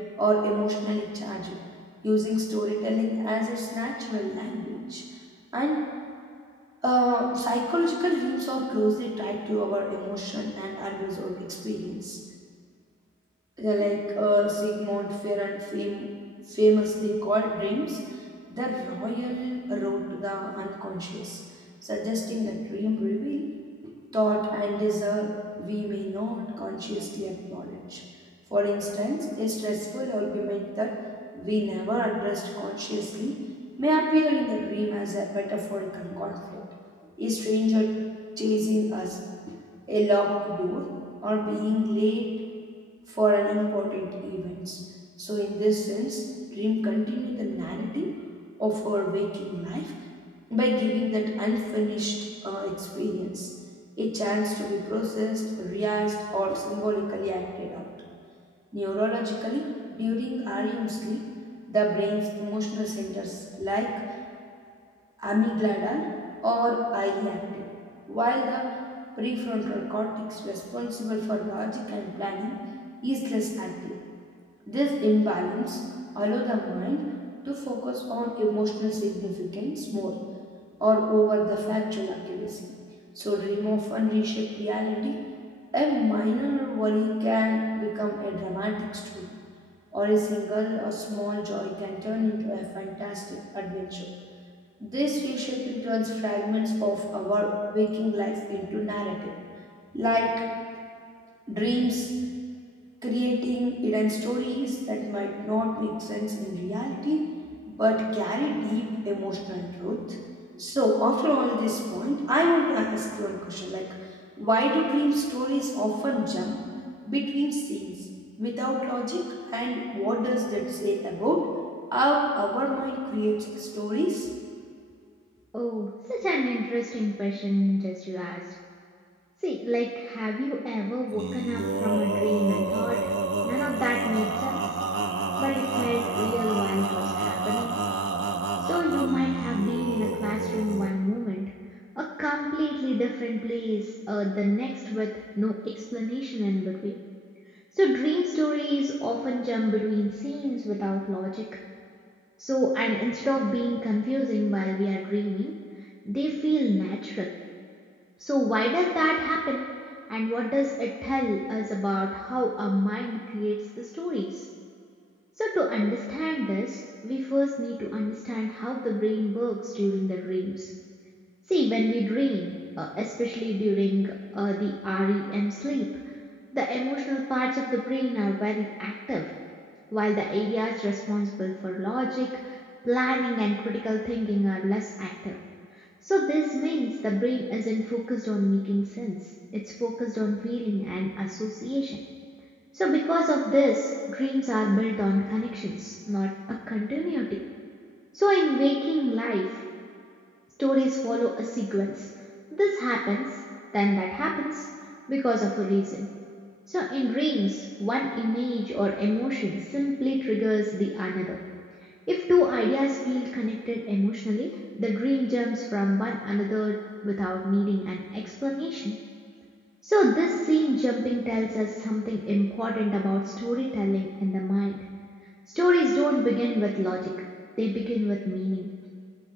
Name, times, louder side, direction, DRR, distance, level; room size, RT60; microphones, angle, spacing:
voice 1, 0.2-1.6 2.0-5.0 5.5-5.9 6.8-12.2 13.6-16.1 16.5-18.0 18.5-21.4 21.8-23.5 24.1-28.0 28.5-31.0 31.3-33.4 33.8-36.6 37.2-37.9 38.4-39.2 39.5-39.6 39.9-40.9 41.2-42.3 43.1-44.8 45.2-46.3 46.5-48.1 48.6-49.9 50.5-53.5 54.0-57.9 58.7-61.2 61.7-63.9 65.2-66.1 66.4-67.7 68.1-68.8 69.2-72.6 73.0-73.9 74.7-75.8 76.2-77.1 77.4-80.2 80.8-82.7 83.2-85.2 85.7-89.4 89.9-94.1 94.8-99.3 99.9-100.5 101.5-102.1 103.0-107.3 107.7-110.2 110.6-113.9 114.4-116.7 117.1-118.1 118.4-121.5 121.9-124.3, equal, 20° right, -2 dB, 1.9 m, -27 dB
voice 2, 125.5-128.4 129.4-133.1 133.4-134.6 135.4-137.7 138.6-141.5 142.0-147.0 147.7-151.4 152.4-155.5 156.0-157.3 158.2-159.7 160.1-164.4 165.4-170.7 171.5-176.1 176.5-179.3 179.9-185.4 185.7-189.2 189.5-192.0 192.7-196.3 196.7-197.3 198.1-199.6 200.6-202.1 202.5-203.3 203.7-204.7 205.1-206.1 206.7-211.4 212.1-216.8 217.0-219.0 219.8-224.8 225.5-227.1 227.6-228.7, equal, 5° right, -4 dB, 0.8 m, -27 dB
Male singing, 131.1-140.9, right 3 dB, 65° right, 0.7 m, -29 dB
22.5 x 8.4 x 3.7 m, 2.4 s
head